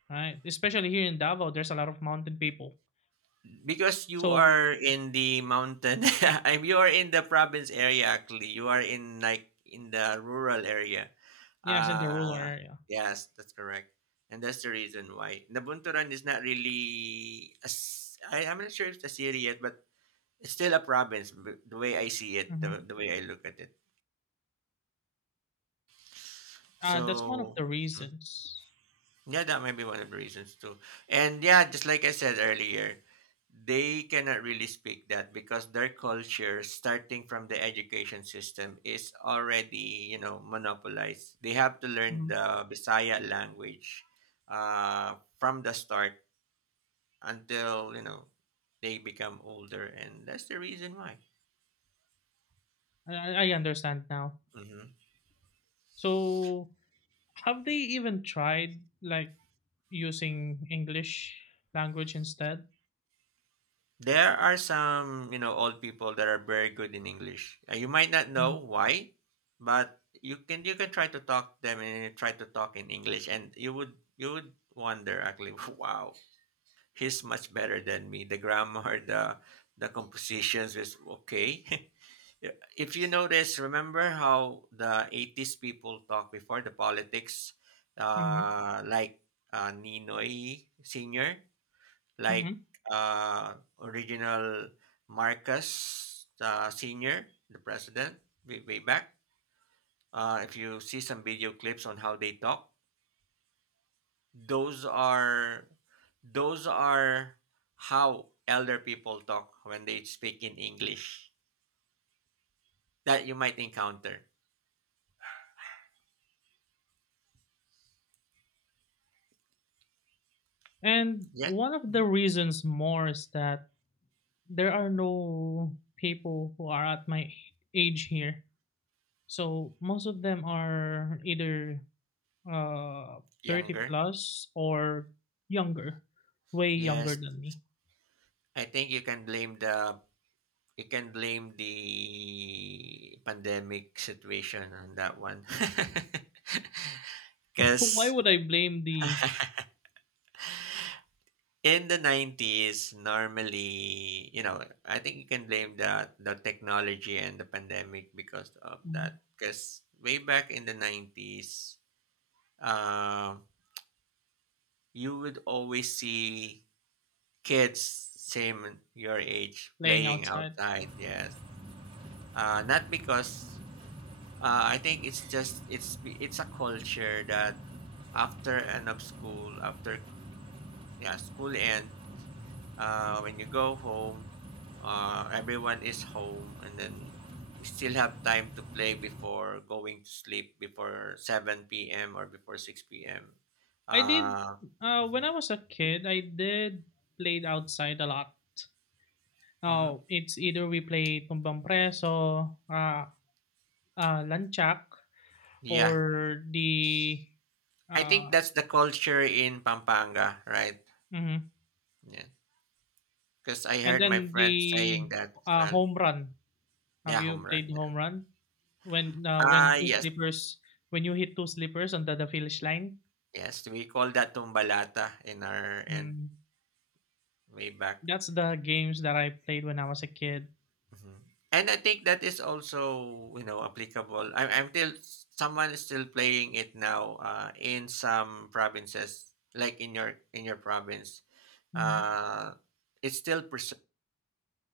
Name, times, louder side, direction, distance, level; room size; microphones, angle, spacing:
voice 1, 0.1-2.7 4.2-4.5 11.6-12.8 22.5-22.7 26.8-28.6 42.1-42.3 53.1-54.3 56.0-56.7 57.4-59.3 59.9-61.5 61.7-62.6 68.4-68.5 88.2-88.4 92.3-92.6 120.8-123.6 124.5-128.4 129.3-131.8 132.4-133.2 133.5-135.1 135.5-136.0 136.5-137.6 147.6-149.2 158.8-159.1 169.8-170.5 193.9-194.3 194.8-196.8 197.2-198.3 198.6-198.7 199.6-203.1 204.0-205.0 205.4-207.3 207.9-208.3 211.1-211.4 213.8-215.1 215.5-216.3 217.1-218.2 218.8-219.9 220.2-220.5 220.9-222.9 225.9-226.4 228.0-230.5 241.7-242.0, left 4 dB, 30° left, 0.5 m, -31 dB
voice 2, 3.4-9.4 9.7-12.5 12.9-13.3 13.6-13.8 14.3-19.7 20.4-23.4 26.1-27.5 28.0-28.1 29.3-33.0 33.5-41.2 41.4-44.0 44.5-45.2 45.4-46.1 47.2-48.2 48.8-51.2 54.5-54.9 64.0-69.1 69.6-69.9 70.2-74.5 74.8-76.2 77.0-87.5 88.0-89.1 89.5-90.6 90.8-91.4 92.2-92.4 92.9-94.7 95.1-97.2 97.5-98.1 98.5-99.0 100.1-102.6 104.3-105.6 106.2-107.3 107.8-111.3 113.1-114.2 115.2-115.8 121.4-121.5 133.4-133.9 136.8-137.2 138.6-140.0 140.9-146.1 146.5-147.3 147.5-148.1 149.0-149.6 150.3-151.0 151.6-159.1 159.4-161.7 162.6-163.4 164.9-166.6 167.4-171.3 172.3-173.6 174.4-177.5 178.1-180.0 181.0-181.9 182.8-184.3 184.8-187.1 187.6-188.5 188.7-190.4 190.8-193.3 193.9-194.6 199.7-199.9 205.6-205.9 207.9-210.7 212.1-212.3 213.4-215.3 215.6-215.8 217.0-217.6 219.4-220.0 223.3-226.1 227.5-227.9 231.0-231.2 231.5-239.2 239.5-241.2 241.5-242.5 243.0-243.7, right 7 dB, 85° right, 0.7 m, -31 dB
sound 1, 170.7-189.3, equal, 25° right, 1.6 m, -46 dB
7.8 x 5.5 x 5.3 m
head